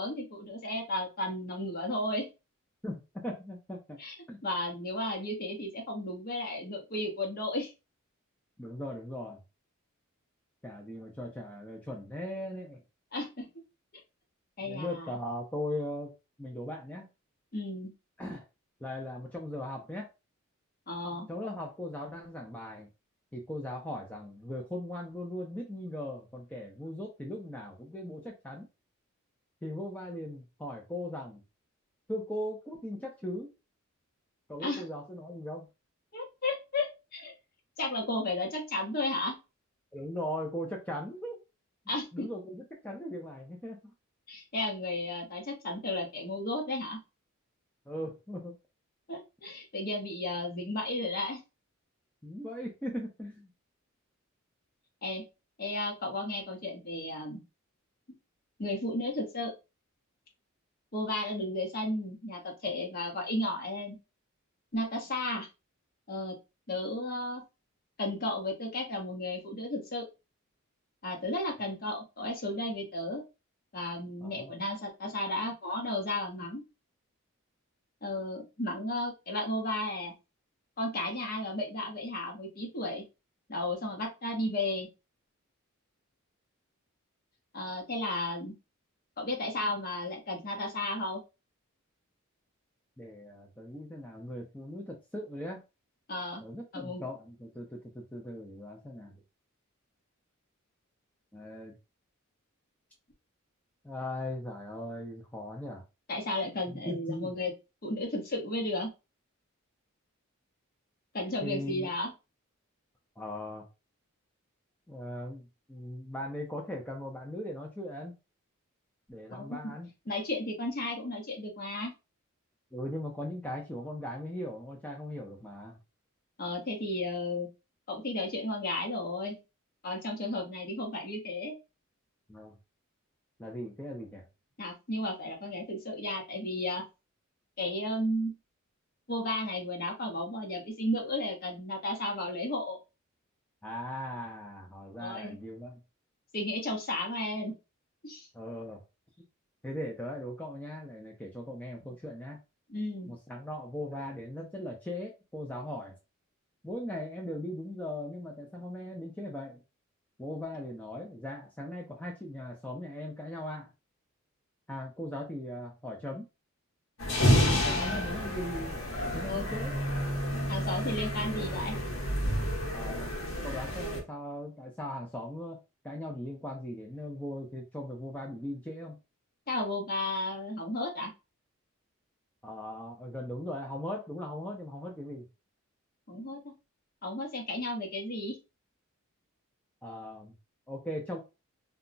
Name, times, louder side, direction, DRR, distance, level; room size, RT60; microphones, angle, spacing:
voice 1, 0.0-2.3 4.0-4.1 4.4-7.7 13.1-13.5 14.6-15.1 17.5-17.9 20.9-21.3 34.6-34.8 36.1-37.3 37.8-39.4 41.9-42.3 44.3-47.0 49.1-51.4 55.0-55.2 55.6-57.4 58.6-59.5 60.9-64.0 64.7-65.5 66.1-66.4 66.7-67.4 68.0-70.1 71.0-73.2 73.7-76.6 78.0-80.1 80.8-83.0 83.5-84.9 87.5-88.5 89.2-91.2 96.1-96.4 96.7-97.0 106.1-107.5 107.8-108.9 111.1-112.1 119.3-119.7 120.1-121.9 126.4-127.5 127.9-129.4 129.8-131.5 134.6-136.8 137.6-138.3 139.1-142.8 145.0-145.4 146.3-147.5 148.0-148.3 152.7-153.1 169.3-169.5 170.5-171.7 179.5-181.1 186.1-186.5 187.0-188.4, left 1 dB, 45° left, 1 dB, 0.8 m, -34 dB
voice 2, 2.8-4.0 4.3-4.4 8.6-9.4 10.6-12.8 14.7-16.1 16.4-17.1 18.2-18.4 18.8-20.1 21.1-22.9 23.3-28.7 29.6-31.4 32.1-33.5 34.5-35.7 39.9-41.4 42.1-43.9 47.9-48.6 52.2-53.5 74.2-74.5 93.0-95.6 96.4-99.1 101.3-101.7 103.8-105.8 106.9-107.3 111.4-111.9 113.2-113.6 114.9-118.1 119.1-119.9 122.7-125.8 132.3-132.5 133.4-134.2 143.6-145.7 148.3-148.8 149.6-152.4 153.1-156.0 156.6-159.6 160.2-163.7 164.7-166.2 167.0-169.8 172.7-173.1 173.4-175.6 175.8-179.0 182.4-185.3 189.8-190.3 190.7-191.2, left 1 dB, 5° left, -1 dB, 0.4 m, -39 dB
sound 1, 167.0-174.0, equal, 65° left, 0.9 m, -30 dB
2.2 x 2.0 x 3.8 m, 0.27 s
head